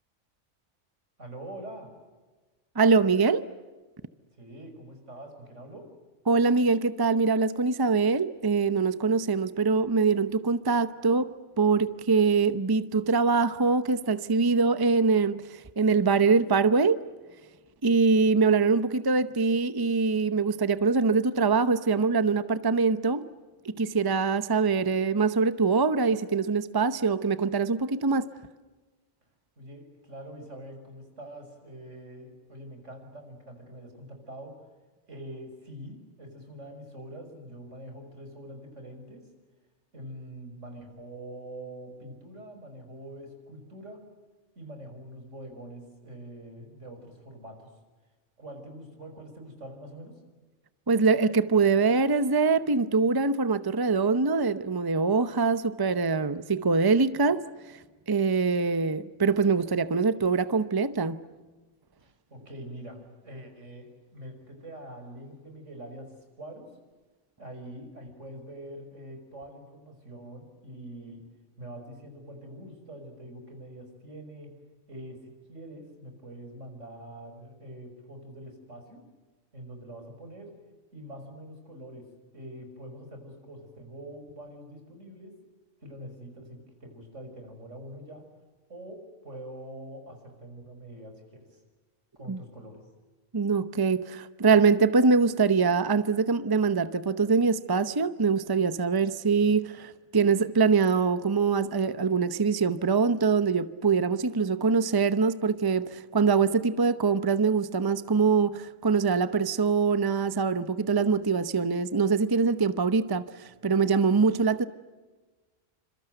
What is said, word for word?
Aló, hola. Aló, Miguel. Sí, ¿cómo estás? ¿Con quién hablo? Hola, Miguel, ¿qué tal? Mira, hablas con Isabel. Eh, no nos conocemos, pero me dieron tu contacto porque vi tu trabajo que está exhibido en, eh, en el bar en el Parkway y me hablaron un poquito de ti y me gustaría conocer más de tu trabajo. Estoy amoblando un apartamento y quisiera saber eh, más sobre tu obra y si tienes un espacio, que me contaras un poquito más. Oye, claro, Isabel, ¿cómo estás? Eh, oye, me encanta, me encanta que me hayas contactado. Eh, sí, esta es una de mis obras. Yo manejo tres obras diferentes. Em, manejo pintura, manejo escultura y manejo unos bodegones eh, de otros formatos. ¿Cuál te gustó, cuáles te gustaron más o menos? Pues le- el que pude ver es de pintura en formato redondo, de, como de hojas súper eh, psicodélicas, eh, pero pues me gustaría conocer tu obra completa. Ok, mira, eh, eh, métete al link de Miguel Arias Cuadros. Ahí, ahí puedes ver eh, toda la información y me vas diciendo cuál te gusta. Yo te digo qué medidas tiene. Eh, si quieres, me puedes mandar eh, fotos del espacio en donde la vas a poner y más o menos colores. Eh, podemos hacer dos cosas. Tengo varios disponibles si lo necesitas, si te gusta y te enamora uno ya. O puedo hacerte una medida si quieres con tus colores. Ok, realmente pues me gustaría, antes de, que- de mandarte fotos de mi espacio, me gustaría saber si tienes planeado como as- eh, alguna exhibición pronto donde yo pudiéramos incluso conocernos, porque cuando hago este tipo de compras me gusta más como conocer a la persona, saber un poquito las motivaciones. No sé si tienes el tiempo ahorita, pero me llamó mucho la,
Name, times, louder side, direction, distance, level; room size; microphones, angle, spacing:
voice 1, 1.2-1.9 4.4-5.9 29.6-34.5 35.1-39.3 39.9-44.0 44.6-47.7 48.4-50.2 62.0-63.0 63.2-66.7 67.4-71.2 71.6-74.5 74.9-79.0 79.5-80.5 80.9-82.1 82.3-85.3 85.8-88.3 88.7-91.6 92.2-92.8, right 1 dB, 85° right, 6.3 m, -44 dB
voice 2, 2.8-3.4 6.3-11.3 11.6-17.0 17.8-23.3 23.6-28.2 50.9-57.8 58.1-61.2 92.3-92.4 93.3-114.6, right 4 dB, 20° right, 0.8 m, -24 dB
28.5 x 26.5 x 7.9 m
omnidirectional pair, 1.2 m